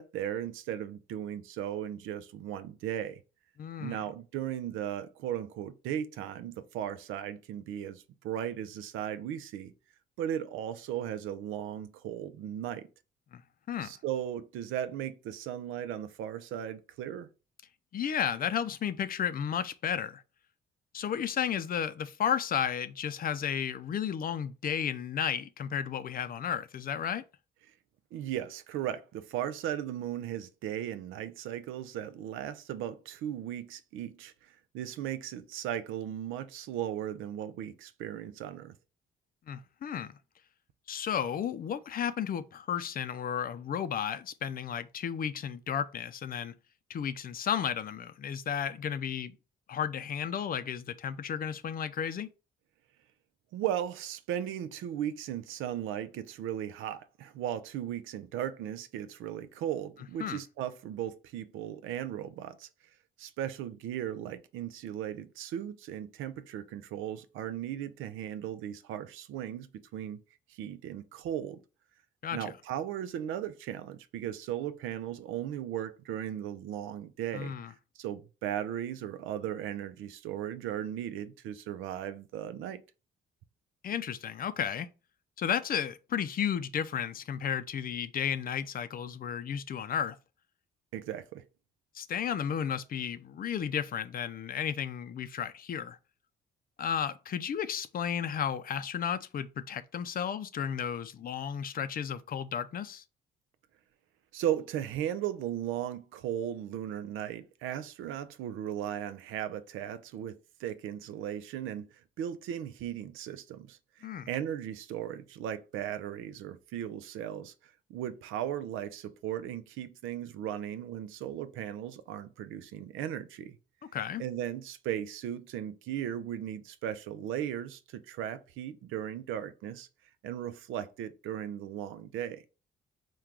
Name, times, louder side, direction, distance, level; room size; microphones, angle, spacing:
voice 1, 0.0-3.2 3.8-9.7 10.2-12.9 13.8-17.3 28.1-38.7 53.5-62.7 63.2-70.2 70.5-71.6 72.3-82.8 90.9-91.4 104.3-111.9 112.2-117.5 117.9-123.6 124.2-129.9 130.2-132.4, right 10 dB, 90° right, 0.5 m, -37 dB
voice 2, 3.6-4.1 13.3-13.4 13.7-13.9 17.9-20.2 20.9-27.2 39.5-40.2 40.9-46.5 46.9-49.4 49.7-52.3 60.2-60.4 72.2-72.5 77.3-77.7 83.8-84.9 85.4-90.2 91.9-96.0 96.8-103.0 114.0-114.3 123.9-124.2, left 8 dB, 45° left, 0.4 m, -33 dB
3.7 x 2.2 x 4.5 m
cardioid pair, 90°, 20 cm